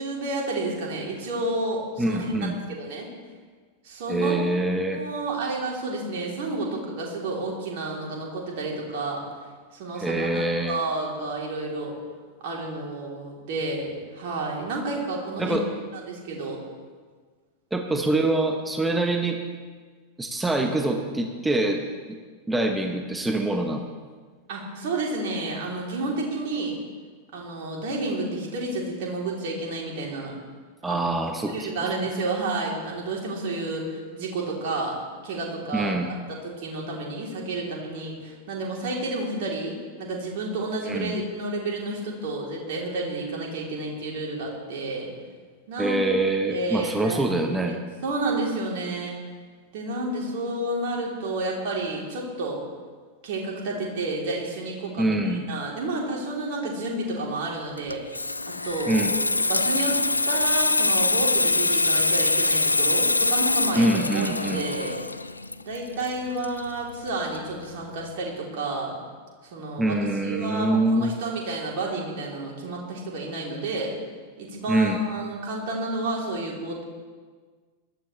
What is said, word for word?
米あたりですかね。一応、うん、その辺なんですうん。けどね。その、へあれがそうですね、サンゴとかがすごい大きなのが残ってたりとか、そのえ、魚とへえ。かがいろいろあるので、はい。何回かこのやっぱ、辺に行ったんですけど、やっぱそれは、それなりに、さあ行くぞって言って、ダイビングってするものなの？あ、そうですね。あの、基本的に、あの、ダイビングって一人じゃ絶対潜っちゃいけないみたいな、あの、ああ、そっかルールがそっかそっか。あるんですよ。はい。あの、どうしてもそういう事故とか、怪我とかあっうん、た時のために、避けるために、なんでも最低でも二人、なんか自分と同じぐらいうん。のレベルの人と絶対二人で行かなきゃいけないっていうルールがあって、なんへえ、まあで、そりゃそうだよね。そうなんですよね。で、なんでそうなると、やっぱりちょっと計画立てて、じゃあ一緒に行こうかみたいうん、な。で、まあ多少のなんか準備とかもあるので、あと、うん、場所によったら、そのボートで出ていかなきゃいけないところとかの方がまあうん、うん、ういろいろ多いのん。で、大体はツアーにちょっと参加したりとか、そのうー私はもうこのん、人みたいなバディみたいなの決まった人がいないので、一うん。番簡単なのはそういうボー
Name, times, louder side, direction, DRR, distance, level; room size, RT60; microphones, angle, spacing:
voice 1, 0.0-2.2 2.7-3.0 3.8-4.5 4.9-9.2 9.8-11.9 12.4-15.6 15.9-16.6 24.5-26.8 27.3-30.3 30.8-31.1 31.5-35.0 35.2-36.1 36.4-45.1 45.7-46.0 46.5-47.2 47.6-47.8 48.0-49.2 49.7-52.6 53.2-55.2 55.5-58.0 58.6-65.0 65.6-68.9 69.5-70.0 70.2-73.9 74.4-76.8, right 2 dB, 50° right, -2 dB, 3.4 m, -30 dB
voice 2, 2.0-2.6 4.1-5.0 10.0-10.8 15.4-15.7 17.7-19.4 20.2-21.8 22.1-22.2 22.5-23.9 30.8-31.7 35.7-36.1 40.9-41.1 45.8-47.8 55.0-55.4 58.9-59.1 63.7-64.6 69.8-71.1 74.7-75.0, right 2 dB, 10° right, 4 dB, 1.1 m, -24 dB
Water tap faucet / Sink (filling or washing), 57.8-67.1 67.4-67.6, left 3 dB, 80° left, 0.4 m, -24 dB
20.5 x 13.0 x 3.3 m, 1.5 s
figure-of-eight pair, 90°, 0 cm